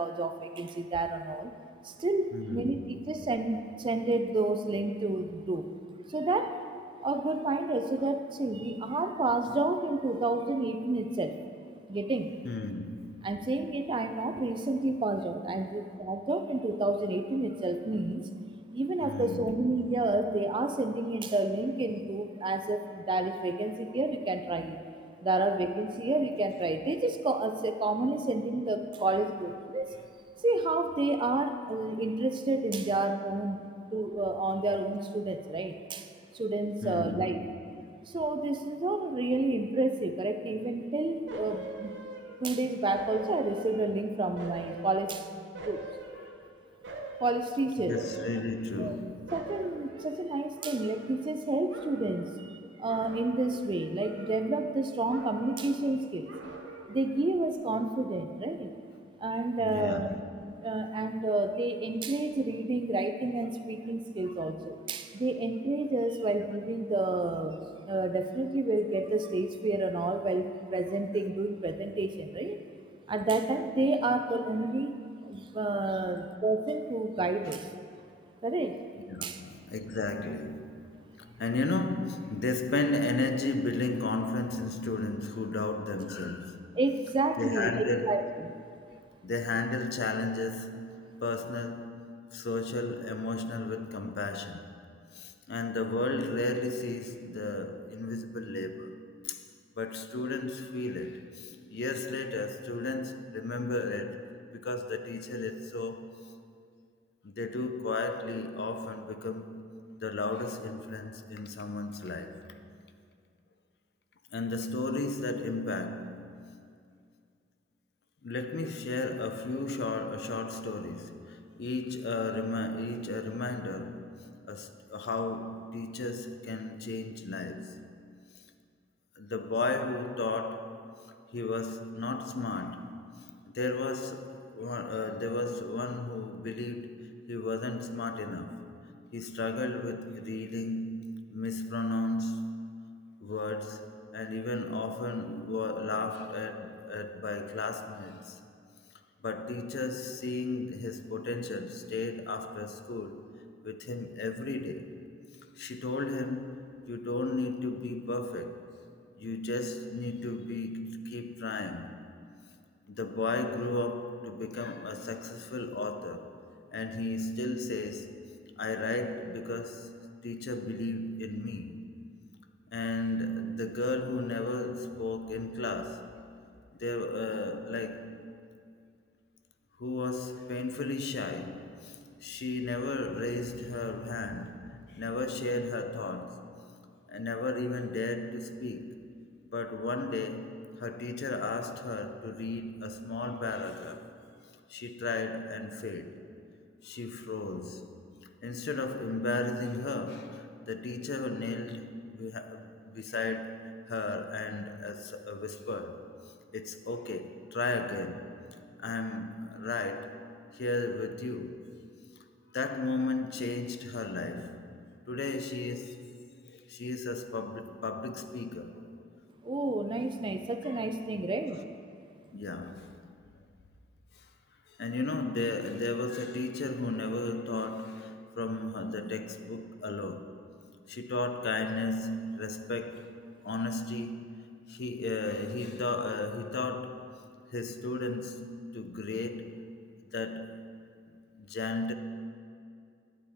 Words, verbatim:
of vacancy there and all. Still, many Mhm. teachers send send it those link to group so that a good finder. So that see, we are passed out in two thousand eighteen itself. Getting, I'm saying it. I'm not recently passed out. I was passed out in two thousand eighteen itself. Means even after so Hmm. many years, they are sending it the link in group as if there is vacancy here. You can try it. There are vacancy here. You can try it. They just co- uh, say commonly sending the college group. Means see how they are uh, interested in their own to uh, on their own students, right? Students' uh, life. Hmm. So this is all really impressive, correct? Even till uh, two days back also, I received a link from my college groups, college teachers. That's really So true. such a such a nice thing. Like teachers help students uh, in this way, like develop the strong communication skills. They give us confidence, right? And uh, Yeah. uh, and uh, they encourage reading, writing, and speaking skills also. They encourage us while giving the uh, definitely will get the stage fear and all while presenting, doing presentation, right? At that time, they are the only uh, person to guide us. Correct? Exactly. And you know, they spend energy building confidence in students who doubt themselves. They Exactly, handle exactly. they handle challenges, personal, social, emotional with compassion. And the world rarely sees the invisible labor, but students feel it. Years later, students remember it because the teacher is so they do quietly often become the loudest influence in someone's life. And the stories that impact. Let me share a few short, uh, short stories, each a, remi- each a reminder as to how teachers can change lives. The boy who thought he was not smart. There was one, uh, there was one who believed he wasn't smart enough. He struggled with reading, mispronounced words, and even often wa- laughed at, at by classmates. But teachers, seeing his potential, stayed after school with him every day. She told him, "You don't need to be perfect. You just need to be keep trying." The boy grew up to become a successful author, and he still says, "I write because teacher believed in me." And the girl who never spoke in class, there, uh, like who was painfully shy. She never raised her hand, never shared her thoughts, and never even dared to speak. But one day, her teacher asked her to read a small paragraph. She tried and failed. She froze. Instead of embarrassing her, the teacher knelt behi- beside her and as- whispered, "It's okay, try again. I'm right here with you." That moment changed her life. Today she is she is a public, public speaker. Oh, nice, nice. Such a nice thing, right? Yeah. And you know, there, there was a teacher who never taught from her- the textbook alone. She taught kindness, respect, honesty. He, uh, he, taught, uh, he taught his students to great that janitor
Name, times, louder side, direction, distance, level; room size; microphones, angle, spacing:
voice 1, 0.0-1.6 1.8-5.7 6.1-6.6 7.0-11.4 11.9-12.4 13.2-18.3 18.7-24.8 25.2-30.0 30.4-36.1 36.3-37.4 38.1-42.0 42.4-45.8 47.2-48.0 48.8-49.0 49.3-56.3 56.9-58.8 59.2-60.1 60.4-72.6 73.1-74.9 75.2-77.7 78.4-78.8 79.2-79.4 86.8-88.5 219.4-221.6, right 2 dB, 25° right, 0.3 m, -30 dB
voice 2, 2.3-3.0 12.5-13.3 19.0-19.7 36.8-37.5 46.2-46.3 47.8-49.3 59.6-60.2 64.2-64.5 79.1-80.9 81.2-86.6 87.4-88.3 89.2-92.0 92.3-94.7 95.1-98.9 99.2-99.4 99.8-104.2 104.5-106.1 107.2-109.6 110.0-112.5 114.3-116.4 118.2-124.1 124.5-127.8 129.2-130.8 131.3-132.9 133.5-137.0 137.3-138.6 139.1-141.0 141.3-142.6 143.2-148.4 149.2-153.2 153.6-155.0 155.6-158.6 159.2-162.0 162.9-166.4 166.7-168.1 168.6-169.9 170.2-171.9 172.7-176.1 176.8-178.2 179.8-186.5 187.1-189.1 189.5-194.0 194.7-196.2 196.8-197.9 198.4-206.1 206.5-208.3 208.8-210.2 210.5-211.6 212.5-214.6 215.1-216.0 216.4-219.1 220.6-220.8 222.3-222.9 224.8-230.3 230.9-233.1 233.4-237.1 237.5-239.5 240.1-240.6 241.3-241.9, left 3 dB, 65° left, 0.4 m, -34 dB
sound 1, 41.3-42.5 42.9-44.0 44.4-46.5 46.8-47.4 47.9-49.0 49.3-51.4 51.7-52.4 52.8-53.7 54.0-54.8 55.1-55.8 56.2-57.1 57.4-57.5, right 3 dB, 90° right, 0.9 m, -43 dB
9.9 x 8.3 x 3.5 m
head